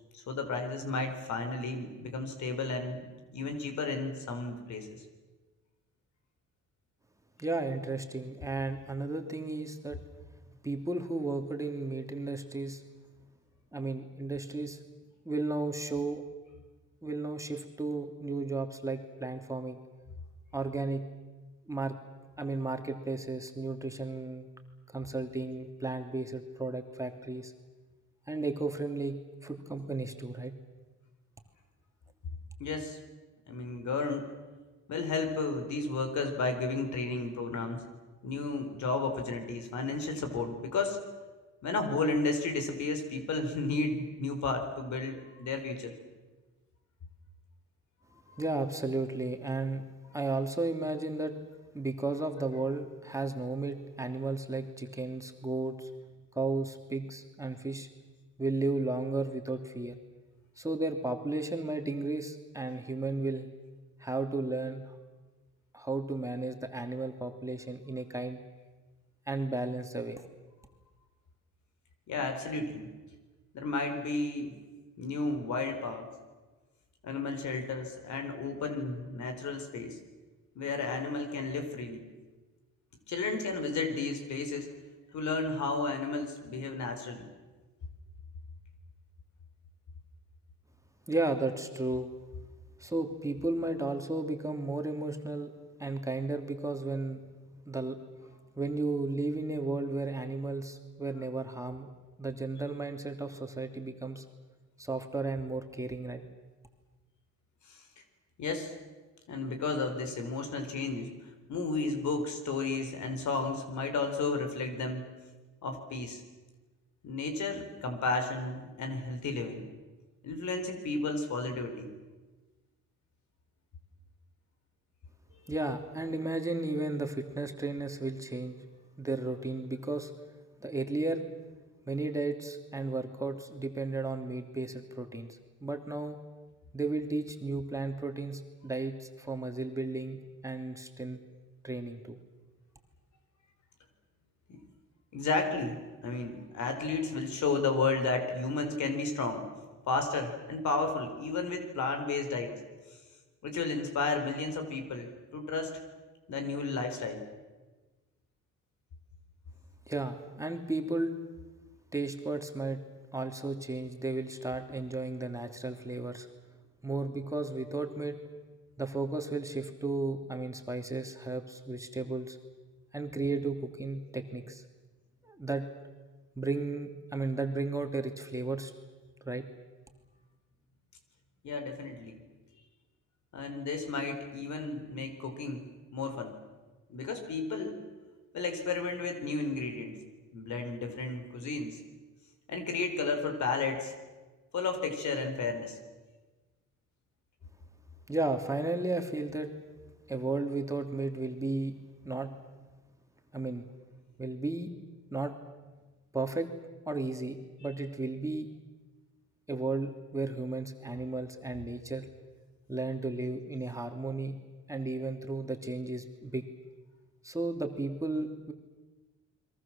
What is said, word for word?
So the prices might finally become stable and even cheaper in some places. Yeah, interesting. And another thing is that people who worked in meat industries, I mean industries, will now show will now shift to new jobs like plant farming, organic mark, I mean marketplaces, nutrition consulting, plant-based product factories, and eco-friendly food companies too, right? Yes, I mean, government will help uh, these workers by giving training programs, new job opportunities, financial support. Because when a whole industry disappears, people need new path to build their future. Yeah, absolutely. And I also imagine that because of the world has no meat, animals like chickens, goats, cows, pigs, and fish will live longer without fear. So their population might increase, and human will have to learn how to manage the animal population in a kind and balanced way. Yeah, absolutely. There might be new wild parks, animal shelters, and open natural space where animal can live freely. Children can visit these places to learn how animals behave naturally. Yeah, that's true. So people might also become more emotional and kinder because when the when you live in a world where animals were never harmed, the general mindset of society becomes softer and more caring, right? Yes, and because of this emotional change, movies, books, stories, and songs might also reflect them of peace, nature, compassion, and healthy living, influencing people's positivity. Yeah, and imagine even the fitness trainers will change their routine because the earlier many diets and workouts depended on meat based proteins. But now they will teach new plant proteins diets for muscle building and strength training too. Exactly. I mean, athletes will show the world that humans can be strong, faster, and powerful even with plant based diets, which will inspire millions of people to trust the new lifestyle. Yeah, and people taste buds might also change. They will start enjoying the natural flavors more because without meat, the focus will shift to, I mean, spices, herbs, vegetables, and creative cooking techniques that bring, I mean, that bring out a rich flavors, right? Yeah, definitely. And this might even make cooking more fun because people will experiment with new ingredients, blend different cuisines, and create colorful palettes full of texture and fairness. Yeah, finally, I feel that a world without meat will be not, I mean, will be not perfect or easy, but it will be a world where humans, animals, and nature learn to live in a harmony, and even through the change is big. So the people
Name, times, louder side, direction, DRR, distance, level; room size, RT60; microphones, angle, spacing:
voice 1, 0.1-4.9 32.6-33.0 33.5-34.3 34.9-37.8 38.2-41.0 41.6-45.9 72.1-72.9 73.5-74.6 75.0-76.1 77.0-80.0 80.6-82.0 83.1-84.7 85.1-87.3 107.7-107.8 108.4-108.7 109.3-111.1 111.5-115.1 115.6-116.2 117.0-119.7 120.2-121.9 144.5-144.6 145.1-149.5 149.9-152.5 153.4-155.8 156.3-157.2 181.4-182.2 183.3-186.3 186.9-187.8 188.3-190.0 190.3-191.8 192.5-193.9 194.5-195.8, left 3 dB, 70° left, 7 dB, 4.3 m, -33 dB
voice 2, 7.4-10.0 10.6-12.8 13.7-14.8 15.2-16.2 17.0-19.8 20.5-21.0 21.7-22.0 22.4-24.5 24.9-27.5 28.3-30.5 48.4-49.8 50.1-51.4 51.7-55.9 56.3-57.9 58.4-60.0 60.6-63.5 64.0-64.8 65.7-68.4 69.3-70.2 91.1-92.1 92.8-95.5 95.8-97.2 97.7-98.0 98.6-101.9 102.2-104.2 104.8-106.2 125.5-128.6 129.0-130.1 130.6-131.3 131.9-136.2 136.7-141.2 141.6-142.2 159.9-161.1 161.9-162.8 163.1-166.3 166.8-168.2 168.8-172.4 172.9-174.6 175.2-175.7 176.4-178.7 179.2-179.4 198.1-199.5 200.1-201.8 202.0-202.3 203.3-203.7 204.2-204.7 205.1-205.4 206.1-206.5 206.9-208.5 209.5-212.1 212.7-214.4 214.7-216.4 217.2-218.5, right 2 dB, 10° right, 5 dB, 2.9 m, -34 dB
29.5 x 22.5 x 7.4 m, 1.2 s
cardioid pair, 90°, 30 cm